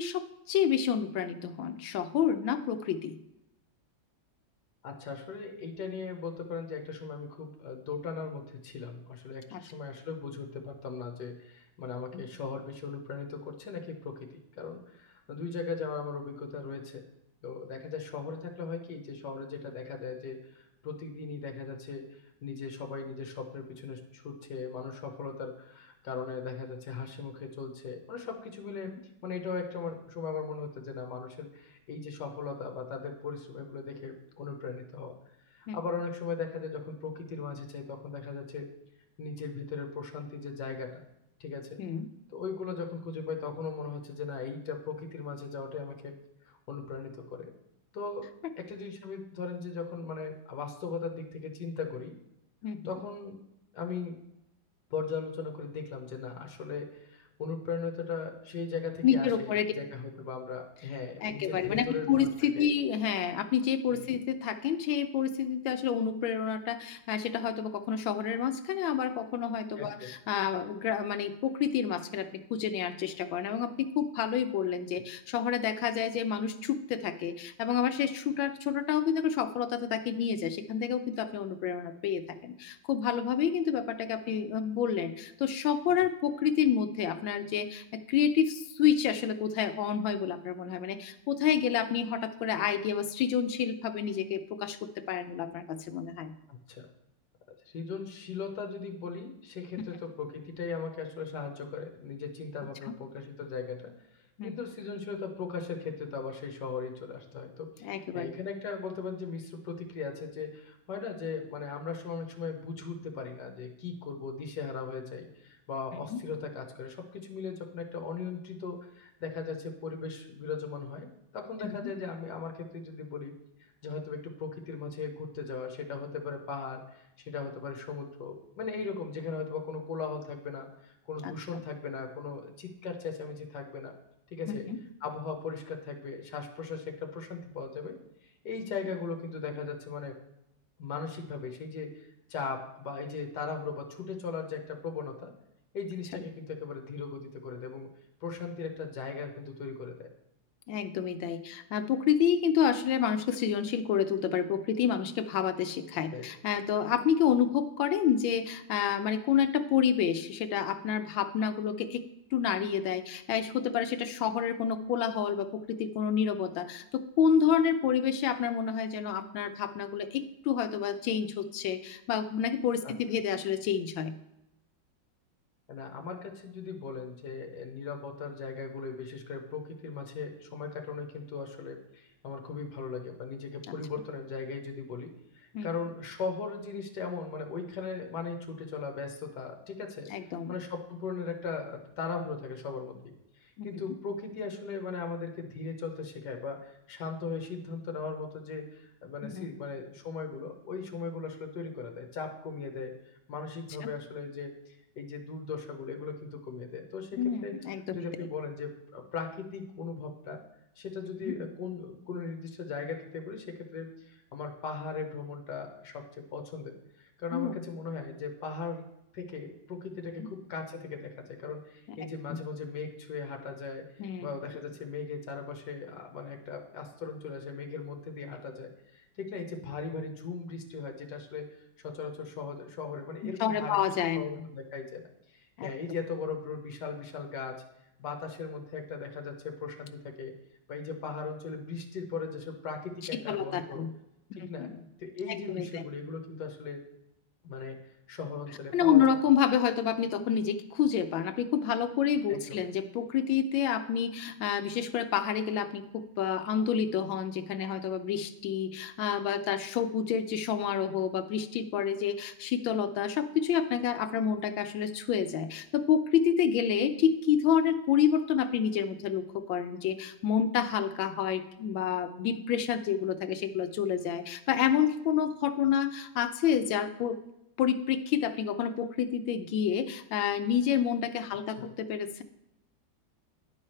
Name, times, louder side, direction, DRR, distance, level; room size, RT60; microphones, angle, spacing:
voice 1, 0.0-3.1 9.5-9.6 12.1-12.2 35.7-35.8 41.8-42.1 52.6-52.8 59.0-59.7 61.2-96.3 104.4-104.5 107.8-108.3 115.9-116.2 121.6-121.7 131.2-131.3 134.5-134.8 150.7-162.0 162.3-174.1 185.5-185.7 190.1-190.5 193.6-193.7 199.3-199.4 207.2-207.8 211.2-211.3 217.3-217.5 220.2-220.3 221.9-222.0 224.0-224.3 233.4-234.3 235.6-235.7 243.3-243.9 244.4-244.8 245.3-245.8 248.7-277.2 277.6-282.2, left 8 dB, 80° left, 10 dB, 1.3 m, -29 dB
voice 2, 4.8-17.0 17.4-29.0 29.2-35.1 35.5-38.7 39.2-41.0 41.4-41.7 42.3-46.1 46.4-47.5 47.9-48.3 48.6-52.1 52.8-53.4 53.7-54.2 54.9-62.3 62.6-62.7 63.9-64.1 69.8-70.1 74.9-75.0 96.5-96.9 97.7-103.9 104.4-121.1 121.3-123.3 123.8-133.9 134.3-134.7 135.0-138.0 138.4-140.1 140.8-145.3 145.7-147.9 148.2-150.1 156.1-156.3 172.8-172.9 175.7-193.1 193.4-207.5 207.9-210.4 210.8-218.8 219.1-231.5 231.8-235.0 235.6-237.6 238.0-240.3 240.7-243.8 244.4-244.7 245.0-246.8 247.4-247.8 248.1-249.0 252.3-252.6 281.6-281.7, left 5 dB, 65° left, 4 dB, 1.5 m, -38 dB
10.5 x 4.8 x 4.3 m, 0.84 s
omnidirectional pair, 2.1 m